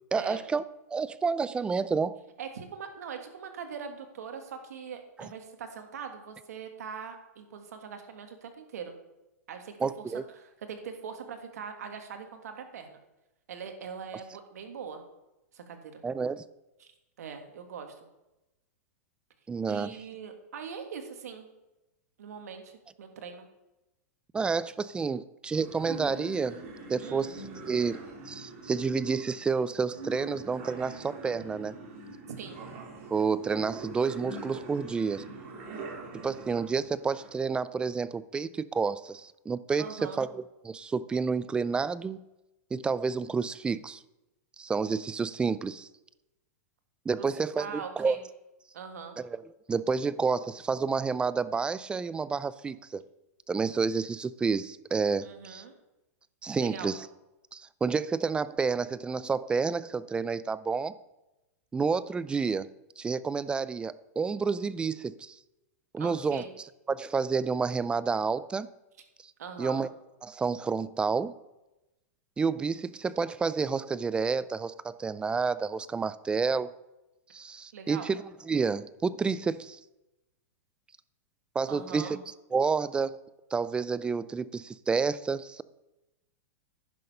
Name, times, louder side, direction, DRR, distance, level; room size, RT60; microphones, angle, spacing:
voice 1, 0.1-0.6 0.9-2.2 5.2-5.3 9.8-10.2 16.0-16.4 19.5-19.9 24.3-26.6 26.9-28.0 28.3-31.7 33.1-35.3 36.2-42.2 42.7-44.0 44.6-45.9 47.1-48.2 49.2-49.4 49.7-53.0 53.5-55.6 56.4-57.1 57.5-60.9 61.7-62.7 63.0-65.4 65.9-66.4 66.9-68.7 69.6-69.9 70.2-71.3 72.4-76.7 77.3-79.8 81.6-82.2 82.5-83.2 83.5-85.6, right 5 dB, 10° right, 17 dB, 0.3 m, -29 dB
voice 2, 2.4-8.9 9.5-13.0 13.5-15.0 15.5-16.0 16.8-16.9 17.2-17.9 19.7-21.5 22.2-23.5 27.0-27.3 32.3-32.6 39.8-40.2 47.2-47.3 47.6-48.2 48.7-49.2 55.2-55.7 56.6-56.9 66.0-66.5 69.4-69.9 77.7-78.1 81.7-82.2, right 6 dB, 80° right, 6 dB, 1.8 m, -42 dB
sound 1, 25.5-37.4, right 2 dB, 55° right, 2.9 m, -43 dB
10.5 x 6.6 x 5.6 m, 0.98 s
hypercardioid pair, 130°, 8 cm